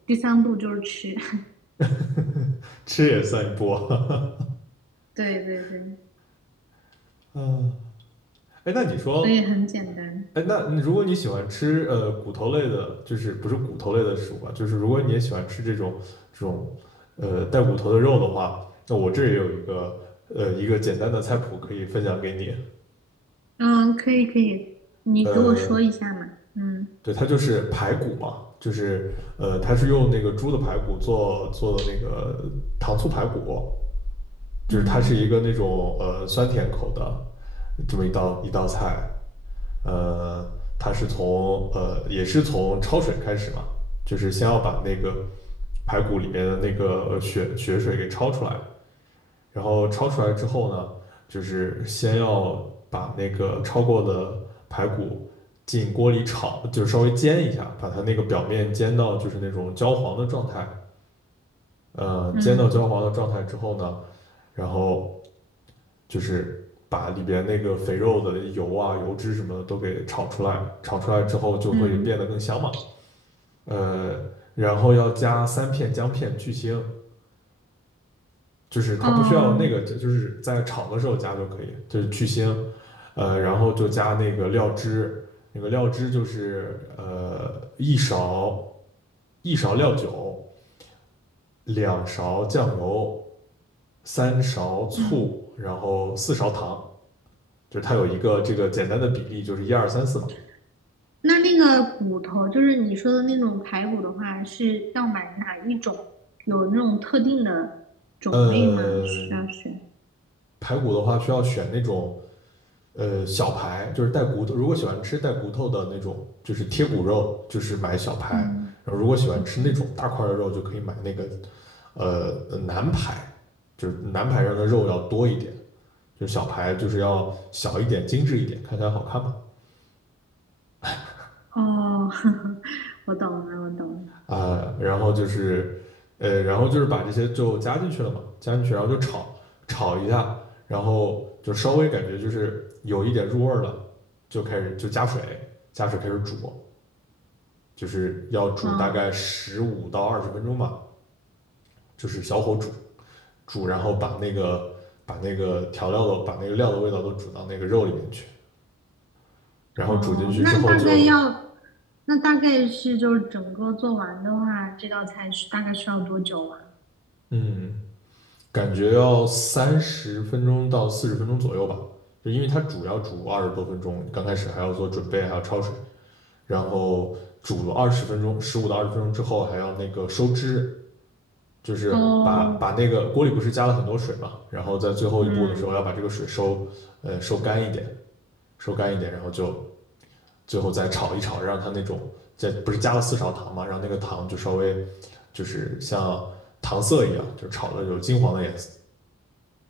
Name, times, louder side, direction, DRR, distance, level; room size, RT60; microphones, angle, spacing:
voice 1, 0.1-1.4 5.2-6.0 9.2-10.2 23.6-24.6 25.1-26.9 31.8-31.9 34.7-35.2 62.3-62.8 71.7-72.1 72.7-72.8 79.0-79.7 94.9-95.3 101.2-106.0 106.5-107.7 108.2-109.9 118.3-118.7 119.5-119.8 131.5-134.1 148.6-149.1 159.9-161.3 162.1-166.6 181.9-182.6 185.2-185.7, right 2 dB, 75° right, 7 dB, 1.2 m, -22 dB
voice 2, 1.8-4.2 5.6-5.7 7.3-7.8 8.7-9.3 10.3-16.7 17.2-18.5 18.9-19.9 20.3-22.6 25.2-25.7 27.0-32.5 32.8-33.6 34.7-37.2 37.8-39.1 39.8-40.5 40.8-43.7 44.1-45.2 45.9-48.6 49.5-50.9 51.3-52.6 52.9-54.4 54.7-55.1 55.7-60.7 61.9-63.9 64.6-65.0 66.1-66.4 66.9-72.7 73.7-74.2 74.6-76.8 78.7-85.1 85.5-87.5 87.8-88.5 89.4-90.3 91.7-93.1 94.0-95.3 95.6-96.8 97.7-100.3 108.3-109.3 110.6-112.1 112.9-118.5 118.9-121.3 121.6-123.3 123.8-125.5 126.2-127.2 127.5-129.3 130.8-131.3 134.3-135.6 136.2-139.2 139.7-140.3 140.7-141.2 141.4-142.5 142.8-143.7 144.3-145.4 145.7-146.5 147.8-150.7 152.0-152.7 153.5-154.6 155.1-158.3 159.8-161.0 167.3-167.8 168.5-171.8 172.2-175.8 176.5-177.1 177.4-180.6 181.6-182.0 182.2-187.9 188.6-189.6 190.5-192.0 192.4-194.8 195.3-196.2 196.6-198.6, equal, 15° left, 1 dB, 2.5 m, -24 dB
sound 1, 29.1-46.7, left 1 dB, 50° left, 1.2 m, -29 dB
18.0 x 6.9 x 6.8 m, 0.69 s
head